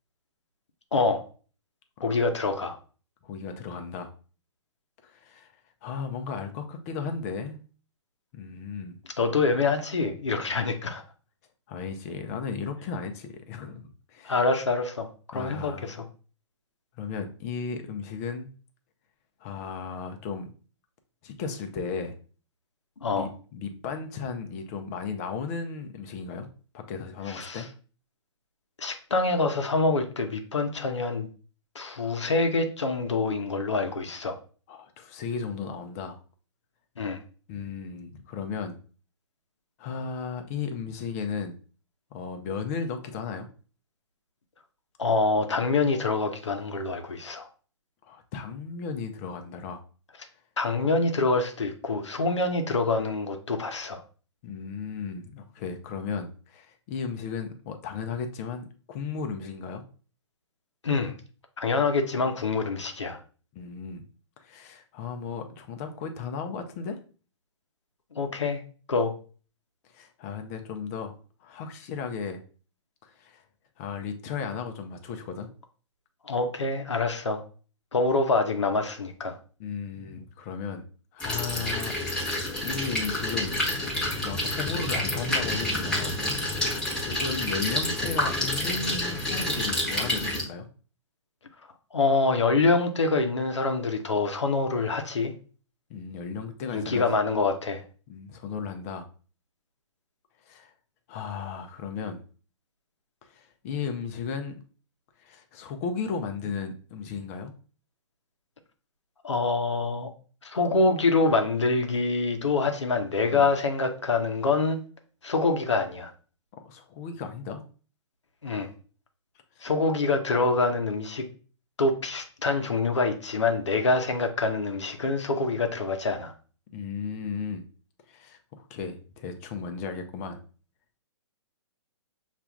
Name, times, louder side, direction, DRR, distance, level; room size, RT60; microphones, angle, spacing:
voice 1, 0.9-1.2 2.0-2.8 9.2-11.0 14.2-16.0 23.0-23.3 27.3-27.6 28.8-31.3 31.7-34.4 37.0-37.2 45.0-47.5 50.6-54.0 60.8-61.1 61.6-63.2 68.1-68.6 68.9-69.1 76.3-77.4 77.9-79.4 91.9-95.3 96.7-97.8 109.2-110.1 110.4-114.8 115.2-116.1 118.4-118.7 119.6-121.3 121.8-126.3, left 3 dB, 75° left, 5 dB, 0.7 m, -25 dB
voice 2, 3.2-4.1 5.0-5.5 5.8-7.6 8.3-9.0 11.7-14.4 15.3-15.9 17.0-18.5 19.4-20.5 21.2-22.2 23.1-26.5 26.7-27.7 34.7-36.2 37.5-38.8 39.8-41.6 42.1-43.5 48.1-49.8 54.4-59.8 63.5-64.0 64.4-67.0 69.9-71.1 71.4-72.4 73.0-73.4 73.8-75.5 79.6-80.8 81.1-81.9 82.5-83.6 84.2-86.2 87.0-90.7 95.9-97.1 98.1-99.1 100.5-100.7 101.1-102.2 103.2-104.6 105.2-107.5 113.3-113.5 116.6-117.6 126.7-127.7 128.1-130.4, left 5 dB, 30° left, 6 dB, 0.6 m, -35 dB
sound 1, 81.2-90.4, left 1 dB, 5° left, 1.2 m, -28 dB
6.7 x 2.5 x 2.3 m, 0.39 s
figure-of-eight pair, 120°, 15 cm